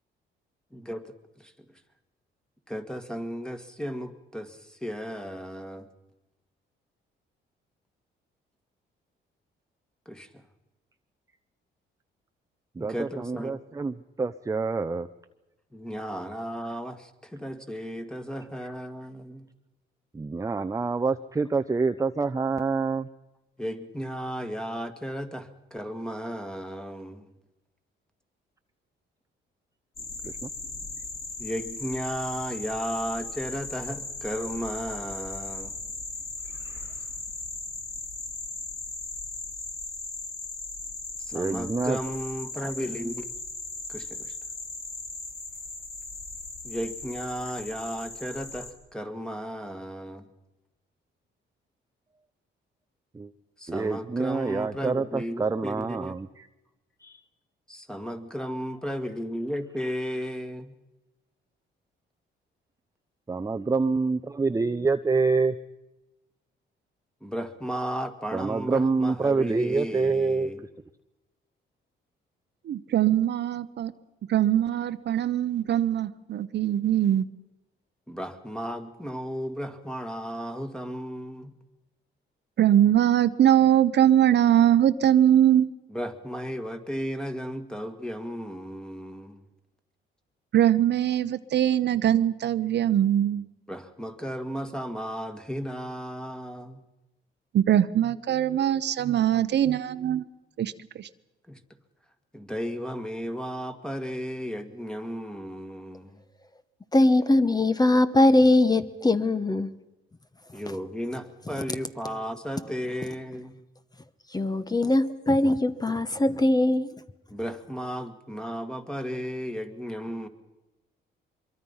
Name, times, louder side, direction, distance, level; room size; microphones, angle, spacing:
voice 1, 0.7-1.5 2.7-5.9 10.1-10.4 12.8-13.6 15.7-19.5 23.6-27.3 31.4-35.7 41.2-43.3 43.9-44.4 46.6-50.3 53.6-56.2 57.7-60.7 67.2-70.6 78.1-81.5 85.9-89.4 93.7-96.8 99.3-99.5 101.5-101.6 102.3-106.2 110.5-113.6 117.3-120.3, equal, 5° left, 1.9 m, -34 dB
voice 2, 12.8-15.1 20.1-23.1 30.2-30.5 36.6-37.0 41.3-42.0 53.1-53.3 53.7-56.5 57.0-57.2 63.3-65.5 68.3-70.5, right 4 dB, 15° right, 0.7 m, -27 dB
sound 1, 30.0-48.7, left 3 dB, 50° left, 3.9 m, -38 dB
voice 3, 72.7-73.9 74.3-77.2 82.6-85.7 90.5-93.5 97.5-100.2 100.6-101.1, right 11 dB, 60° right, 0.8 m, -22 dB
voice 4, 106.9-109.7 114.3-116.9, left 2 dB, 20° left, 1.0 m, -21 dB
24.5 x 23.0 x 5.6 m
cardioid pair, 90°, 20 cm